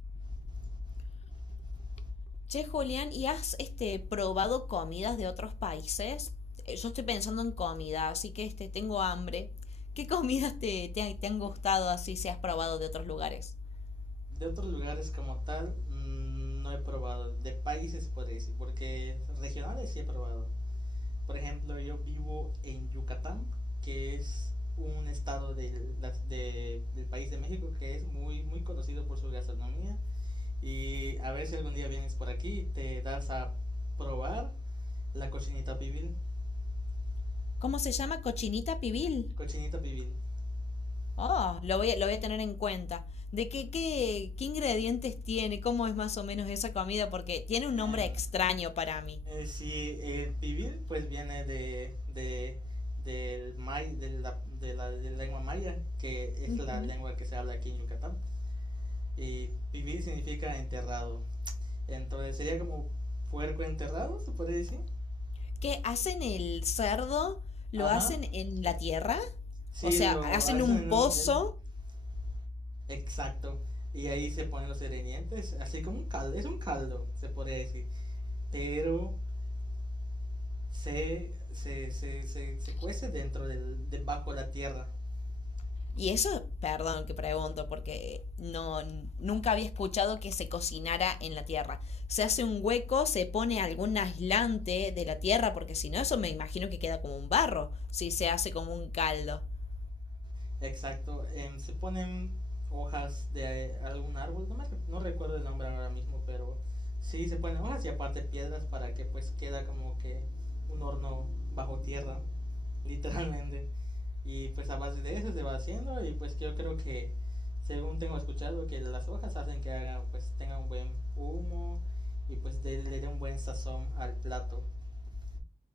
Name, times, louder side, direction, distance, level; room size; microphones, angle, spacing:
voice 1, 2.5-6.3 6.7-9.5 10.0-13.5 37.6-39.3 41.2-43.0 43.3-49.2 56.5-56.9 65.6-67.4 67.7-69.3 69.8-71.5 82.6-82.7 86.0-99.4, left 6 dB, 45° left, 0.4 m, -32 dB
voice 2, 14.3-20.5 21.3-23.5 23.8-24.5 24.8-30.0 30.6-33.5 34.0-34.5 35.1-36.1 39.4-40.1 47.7-48.2 49.3-52.5 53.0-58.2 59.2-59.5 59.7-61.2 61.9-62.8 63.3-64.8 67.8-68.1 68.6-68.8 69.7-71.4 72.9-73.6 73.9-78.0 78.5-79.1 80.7-84.9 100.6-102.3 102.7-106.6 107.0-112.4 112.8-113.6 114.2-117.1 117.7-121.8 122.3-124.6, equal, 30° right, 1.1 m, -35 dB
4.8 x 3.1 x 3.4 m
wide cardioid pair, 115°, 16 cm